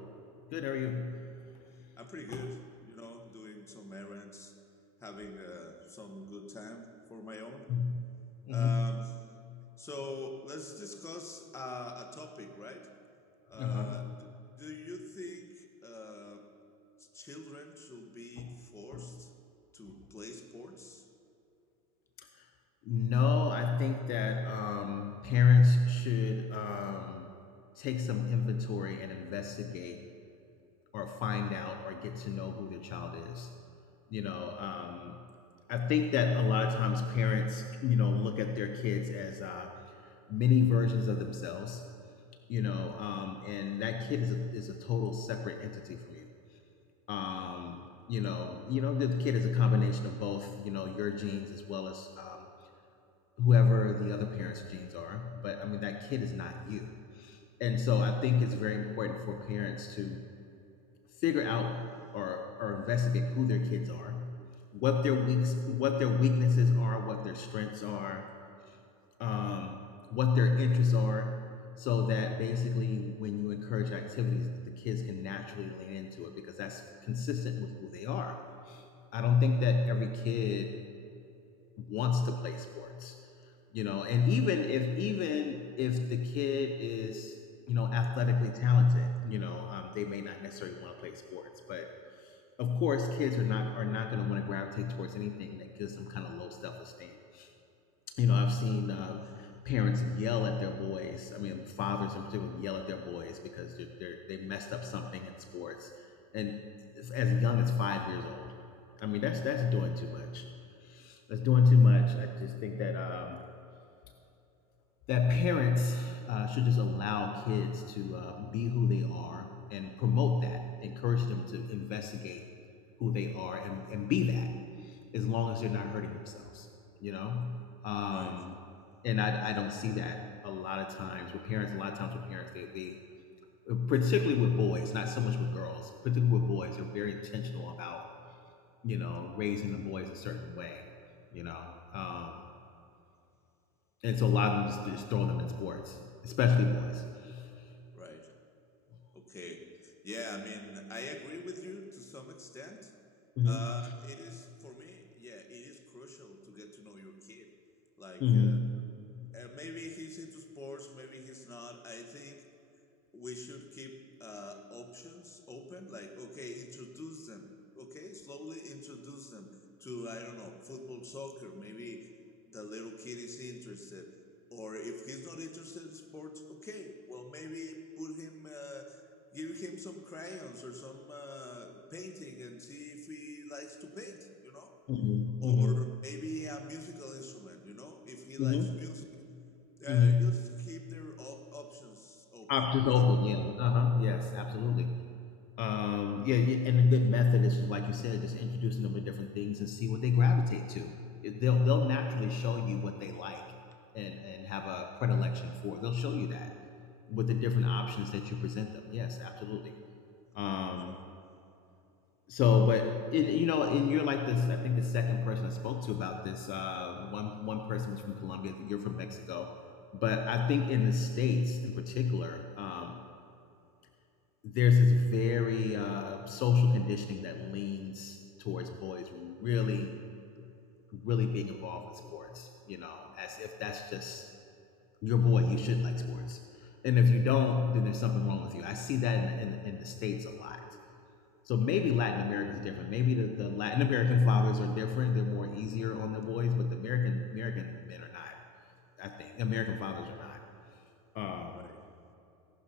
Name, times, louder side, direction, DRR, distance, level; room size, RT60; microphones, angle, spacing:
voice 1, 0.5-1.5 2.3-2.5 7.7-8.0 8.5-8.9 13.6-14.1 18.4-18.5 18.9-19.0 22.2-22.5 22.9-27.3 27.8-30.1 30.9-33.5 34.1-35.2 35.7-41.8 42.5-46.3 47.1-52.5 53.4-60.2 61.2-64.4 64.7-68.3 68.7-68.8 69.2-69.8 70.1-71.4 71.8-78.8 79.1-80.8 81.8-83.2 83.4-87.4 87.7-97.5 98.2-106.6 107.0-108.5 109.0-110.5 110.8-113.5 115.1-122.4 123.0-126.7 127.0-127.6 127.8-128.5 129.0-133.0 133.7-138.1 138.8-140.9 141.3-142.5 144.0-147.7 153.4-153.7 158.2-158.8 184.9-185.9 188.4-188.8 189.9-190.3 192.5-195.1 195.6-203.5 203.9-206.5 207.1-209.7 210.3-211.0 212.3-219.6 219.9-223.0 224.4-229.9 230.9-234.3 235.0-240.7 241.4-248.4 249.0-250.4 251.1-251.7, left 6 dB, 45° left, 7 dB, 0.7 m, -31 dB
voice 2, 2.0-4.5 5.0-7.7 8.5-9.3 9.8-12.9 13.5-14.3 14.6-16.5 17.0-19.3 19.7-21.1 128.1-128.4 147.9-148.3 149.1-152.9 153.4-157.5 158.0-158.6 159.2-162.4 163.1-169.5 169.8-172.1 172.5-174.1 174.5-184.7 185.4-189.3 189.8-193.0 210.7-211.0 251.5-251.9, left 2 dB, 15° left, 5 dB, 1.3 m, -45 dB
18.5 x 11.5 x 2.9 m, 2.8 s
hypercardioid pair, 105°, 20 cm